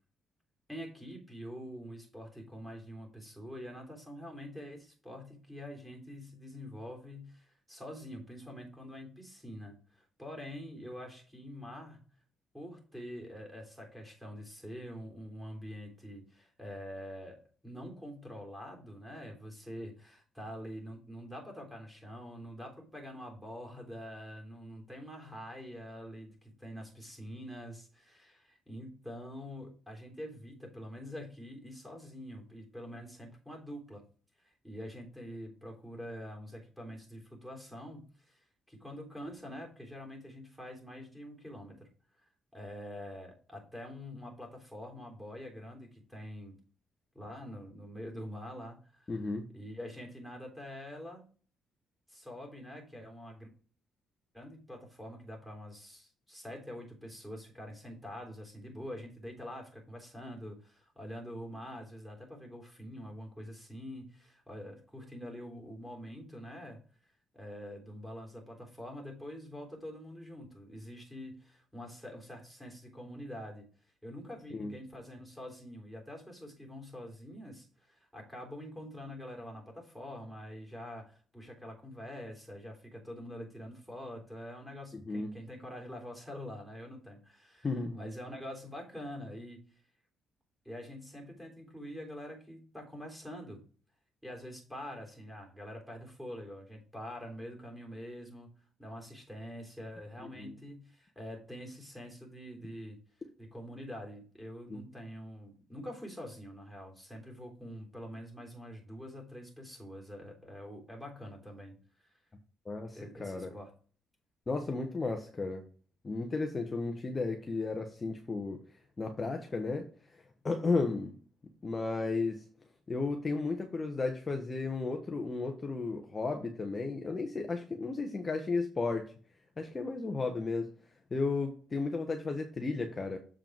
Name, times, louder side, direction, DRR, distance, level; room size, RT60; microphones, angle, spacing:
voice 1, 0.7-12.0 12.5-17.4 17.6-34.0 34.4-38.4 38.7-41.9 42.5-46.6 47.1-49.1 49.5-51.2 52.1-53.5 54.3-66.8 67.3-73.7 74.0-89.6 90.7-93.6 94.2-98.5 98.8-103.0 103.4-111.8 112.9-113.7, equal, 5° right, 1 dB, 3.4 m, -45 dB
voice 2, 49.1-49.5 74.5-74.7 85.1-85.3 87.6-87.9 100.2-100.5 104.7-104.8 112.6-113.5 114.5-115.6 116.0-118.6 119.0-119.9 120.4-121.2 121.6-122.4 122.9-129.1 129.6-130.7 131.1-133.2, left 3 dB, 30° left, 4 dB, 1.2 m, -34 dB
7.6 x 4.9 x 4.6 m, 0.41 s
cardioid pair, 90°, 0 cm